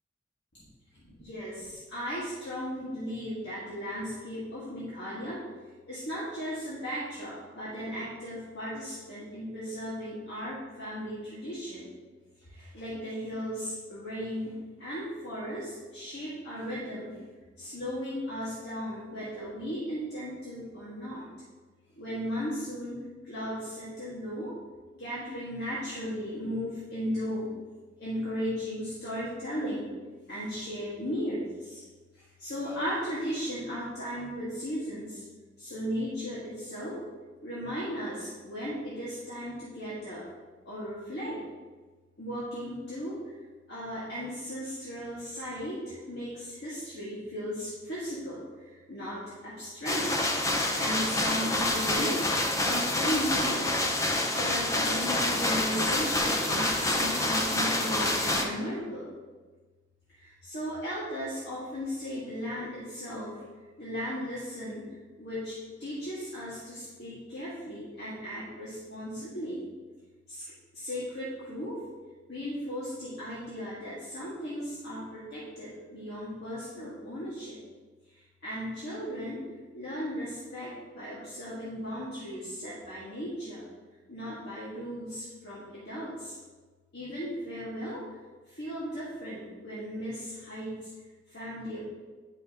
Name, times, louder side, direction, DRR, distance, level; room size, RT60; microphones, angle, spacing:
voice 1, 0.9-5.4 5.8-11.9 12.4-14.5 14.8-17.2 17.6-21.2 22.0-24.5 24.9-27.5 28.0-29.9 30.3-31.8 32.1-35.2 35.6-37.0 37.4-40.2 40.6-41.4 42.2-43.2 43.7-50.1 50.8-52.2 52.6-53.7 54.4-59.1 60.1-63.4 63.8-64.8 65.2-69.7 70.3-70.4 70.7-71.8 72.3-77.6 78.1-79.4 79.7-83.6 84.1-86.3 86.9-88.0 88.5-90.9 91.3-91.8, equal, 65° left, -9 dB, 1.8 m, -36 dB
sound 1, 49.9-58.4, left 1 dB, 20° left, 0.7 m, -27 dB
9.3 x 5.7 x 2.9 m, 1.3 s
head